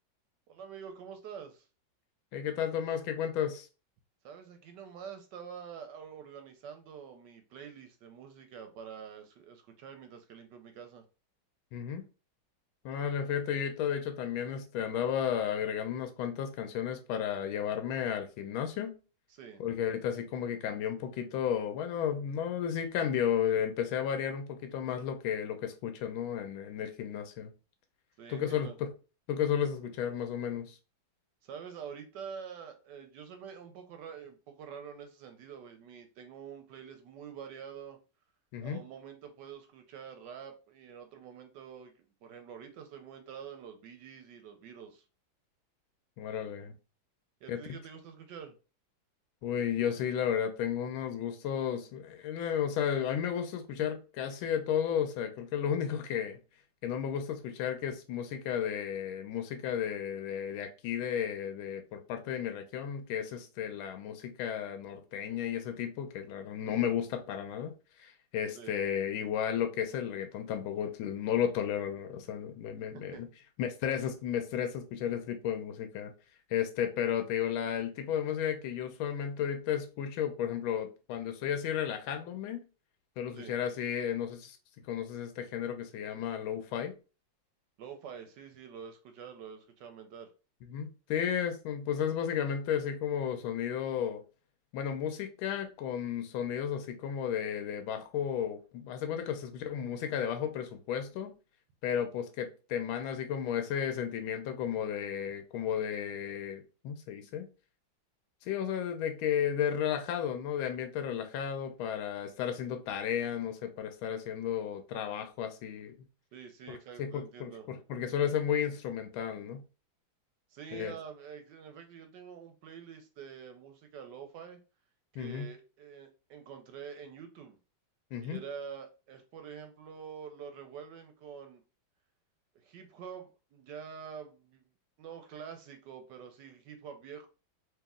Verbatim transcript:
Hola amigo, ¿cómo estás? Hey, ¿qué tal, Tomás? ¿Qué cuentas? Sabes, aquí nomás estaba organizando mi playlist de música para es- escuchar mientras que limpio mi casa. Ujú. Órale, fíjate, yo ahorita, de hecho, también este, andaba agregando unas cuantas canciones para llevarme al gimnasio, Sí, porque ahorita así como que cambió un poquito, bueno, no decir cambio, empecé a variar un poquito más lo que, lo que escucho, ¿no? En, en el gimnasio. sí, ¿Tú qué sueles, entiendo. tú, tú qué sueles escuchar más o menos? Sabes, ahorita eh, yo soy me- un poco, ra- un poco raro en ese sentido, güey. Mi, tengo un playlist muy variado. A un Ujú, momento puedo escuchar rap y en otro momento, por ejemplo, ahorita estoy muy entrado en los Bee Gees y los Beatles. órale. ¿Y a ti qué te Fíjate. gusta escuchar? Uy, yo sí, la verdad, tengo unos gustos, eh, no, o sea, a mí me gusta escuchar casi de todo, o sea, creo que lo único que, que no me gusta escuchar que es música de, música de, de, de aquí, de, de, por parte de mi región, que es este, la música norteña y ese tipo, que la verdad no me gusta para nada. Sí. Este, igual lo que es el reggaetón tampoco, no lo tolero, ¿no? O sea, me, me, me, me estresa, me estresa escuchar ese tipo de música. Este, pero te digo, la, el tipo de música que yo usualmente ahorita escucho, por ejemplo, cuando estoy así relajándome, suelo Sí. escuchar así, eh, no sé si, si conoces este género que se llama lo-fi. Lo-fi, sí, sí, lo he escuchado, lo he escuchado mentar. Ujú. Sí, es, pues es básicamente así como sonido, bueno, música con sonidos así como de, de bajo, hace cuenta que se escucha como música de bajo presupuesto, pero pues que te emana así como ese sentimiento como de, como de, ¿cómo se dice? Sí, o sea, de que de relajado, ¿no? De ambiente relajado para estar haciendo tarea, no sé, para estar haciendo trabajo así. Sí, sí, Por- sí, exacto, por- por- entiendo. por- porque suele ser muy instrumental, ¿no? Sí, Es- ah, ex- en efecto, yo tengo un playlist de música lo-fi ujú, que eh, encontré en YouTube. Y ujú, era, es por ejemplo, lo revuelven con hip hop ya no clásico, pero sí hip hop viejo.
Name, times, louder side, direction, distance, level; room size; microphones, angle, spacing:
voice 1, 0.5-1.7 4.2-11.0 19.3-19.6 28.2-28.7 31.4-38.0 38.6-45.0 47.4-48.5 68.5-68.8 72.9-73.2 83.3-83.6 87.8-90.3 116.3-117.7 120.5-124.6 125.1-127.6 128.2-131.6 132.6-134.7 135.0-137.3, right 7 dB, 75° right, 1.1 m, -47 dB
voice 2, 2.3-3.7 11.7-12.0 12.8-18.9 19.6-27.5 28.3-28.9 29.3-30.8 38.5-38.8 46.2-46.7 47.5-47.8 49.4-56.4 56.8-73.3 73.6-76.1 76.5-82.6 83.2-84.6 84.9-87.0 90.7-94.2 94.7-101.3 101.8-107.5 108.4-115.9 116.7-119.6 120.7-120.9 125.2-125.5 128.1-128.4, left 8 dB, 85° left, 1.4 m, -33 dB
3.2 x 2.9 x 3.5 m
omnidirectional pair, 2.2 m